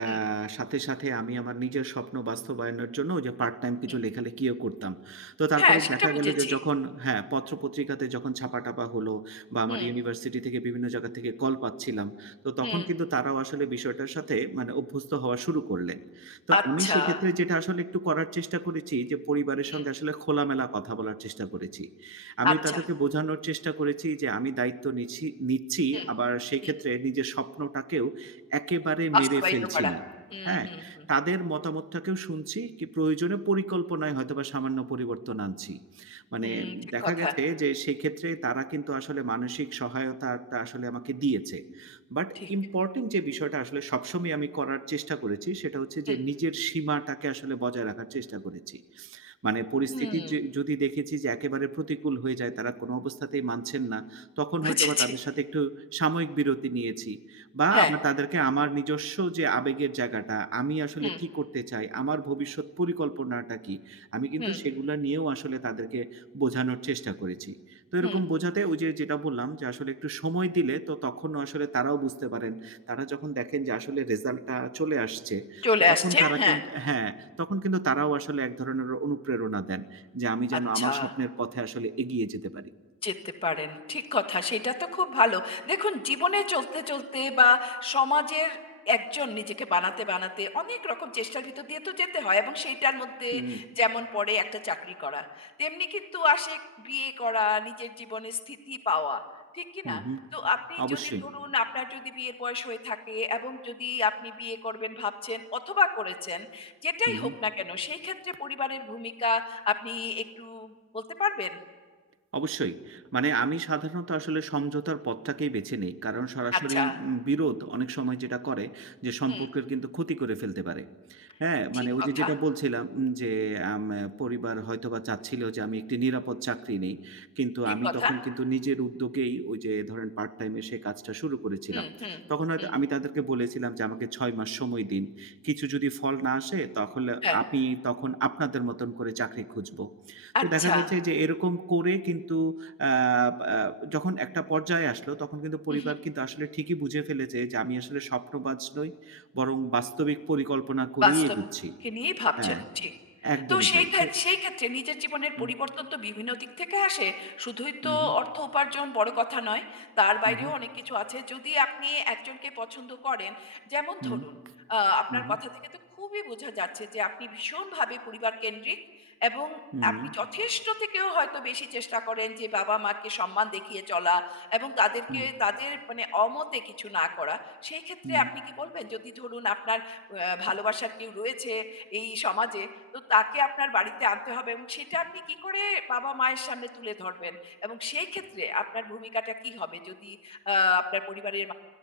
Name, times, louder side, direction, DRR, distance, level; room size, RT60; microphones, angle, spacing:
voice 1, 0.0-30.0 30.4-67.6 67.9-82.7 93.3-93.6 99.8-100.2 100.8-101.3 107.1-107.3 112.3-131.9 132.3-151.7 152.4-152.6 153.2-154.1 155.4-155.5 157.8-158.1 160.3-160.5 164.0-164.2 165.1-165.3 169.7-170.1 175.1-175.2 178.0-178.3, right 4 dB, 70° right, 13 dB, 1.0 m, -30 dB
voice 2, 5.6-6.6 9.7-9.9 12.6-12.9 16.5-17.2 19.7-19.8 22.4-22.8 25.9-26.1 29.1-29.9 30.3-30.8 36.4-37.3 42.4-42.5 46.1-46.2 49.9-50.4 54.6-55.1 57.7-57.9 61.0-61.2 64.4-64.6 68.0-68.2 75.6-76.6 80.8-81.1 83.0-83.2 83.4-88.6 88.9-96.6 96.8-99.2 99.5-100.0 100.3-111.6 116.5-117.0 119.3-119.5 121.7-122.3 127.8-128.1 131.7-132.2 132.6-132.7 137.2-137.4 140.3-140.9 145.7-145.9 151.0-151.2 151.8-152.9 153.5-164.3 164.7-165.5 166.0-168.8 169.2-178.2 178.6-182.7 183.1-191.5, left 4 dB, 30° left, 6 dB, 1.9 m, -28 dB
27.0 x 19.5 x 9.7 m, 1.4 s
head